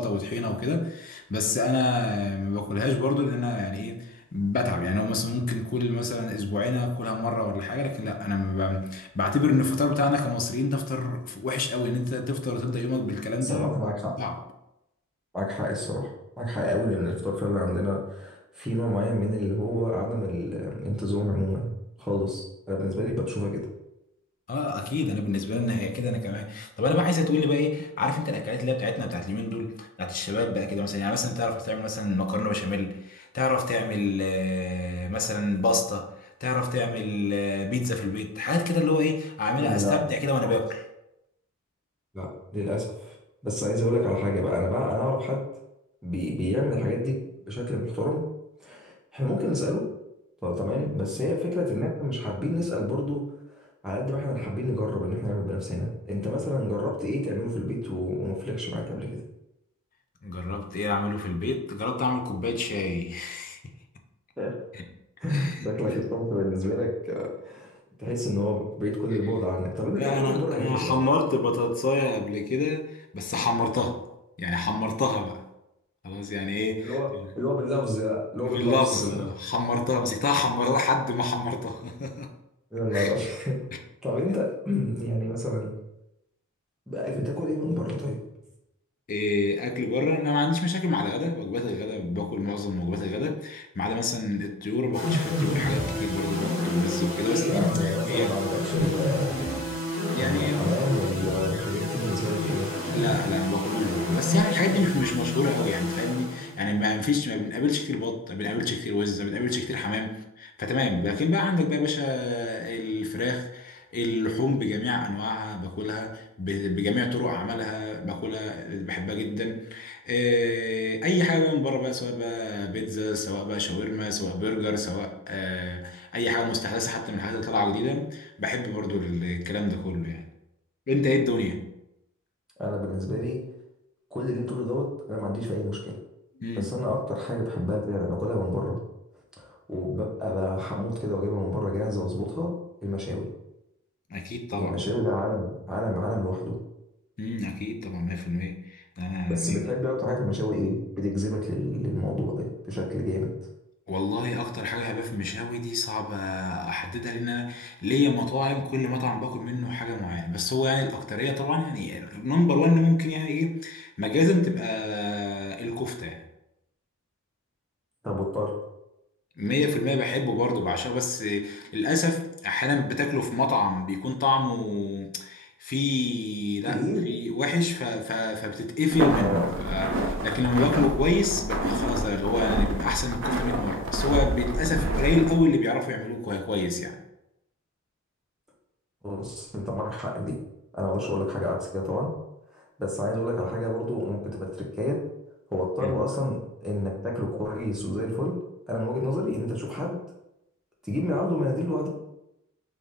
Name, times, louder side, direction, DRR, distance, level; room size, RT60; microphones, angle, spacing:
voice 1, 0.0-13.7 14.2-14.4 24.5-36.1 36.4-40.8 50.7-50.9 60.2-63.6 64.7-64.8 65.3-66.0 70.0-72.9 73.1-74.0 74.4-75.4 76.0-77.0 78.4-82.3 82.9-83.1 84.3-84.4 89.1-98.4 100.2-100.7 102.9-130.2 130.9-131.7 136.4-136.7 144.1-144.8 147.2-148.6 149.0-149.6 153.9-166.2 169.4-176.8 177.1-187.0 195.8-195.9, left 3 dB, 40° left, 6 dB, 0.4 m, -27 dB
voice 2, 13.4-14.1 15.3-16.1 16.4-21.7 22.0-23.7 39.6-40.0 40.4-40.6 42.1-43.2 43.4-45.4 46.0-48.2 48.6-49.8 50.4-53.3 53.8-59.2 64.4-64.6 65.2-67.7 68.0-71.0 76.8-77.1 77.4-79.0 82.7-83.7 84.0-85.7 86.9-88.2 97.2-99.3 100.1-102.7 132.6-133.4 134.1-136.0 136.6-138.8 139.4-143.3 144.6-146.6 149.3-153.3 168.0-168.5 176.7-177.1 179.1-179.4 189.0-190.4 190.7-192.1 192.5-195.0 195.5-198.4 198.7-200.0 200.8-201.9, left 1 dB, 5° right, -3 dB, 0.7 m, -29 dB
sound 1, 94.9-106.8, left 1 dB, 80° left, 1.4 m, -29 dB
sound 2, 178.9-185.4, right 1 dB, 60° right, 0.5 m, -27 dB
3.3 x 2.6 x 3.6 m, 0.86 s
head